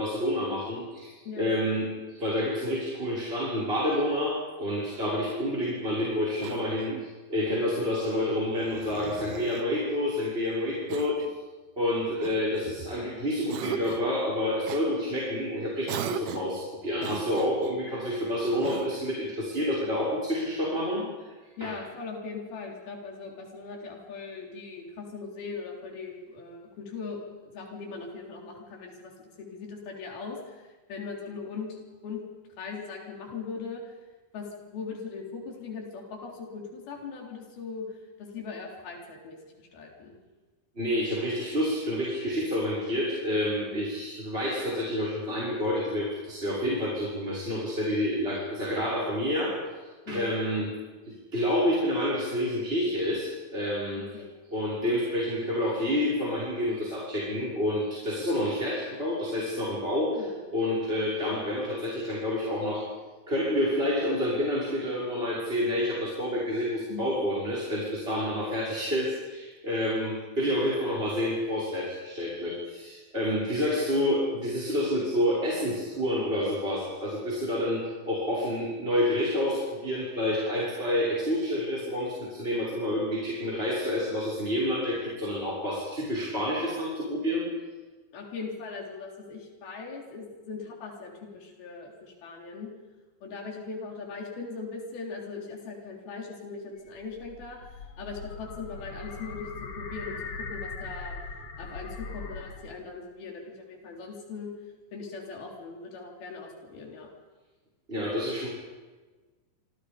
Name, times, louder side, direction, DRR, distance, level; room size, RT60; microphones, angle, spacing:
voice 1, 0.0-11.3 11.8-21.3 21.6-21.8 40.8-49.6 50.1-50.7 51.1-54.0 54.5-60.2 60.5-62.9 63.3-87.5 107.9-108.5, left 1 dB, 15° right, -4 dB, 5.6 m, -28 dB
Cough, 6.4-7.2 8.5-9.7 10.9-11.4 12.2-13.0 13.5-14.1 14.7-14.9 15.9-16.6 17.0-17.8 18.6-19.2, right 10 dB, 80° right, 3.0 m, -38 dB
voice 2, 21.6-32.2 32.6-33.9 34.3-40.2 50.1-50.4 54.1-54.3 60.2-60.4 66.9-67.1 88.1-92.7 93.2-101.2 101.6-104.5 104.9-107.1, left 4 dB, 75° left, 0 dB, 5.7 m, -40 dB
sound 1, 96.8-102.9, left 4 dB, 45° left, 2.6 m, -40 dB
28.5 x 26.0 x 5.3 m, 1.3 s
omnidirectional pair, 4.4 m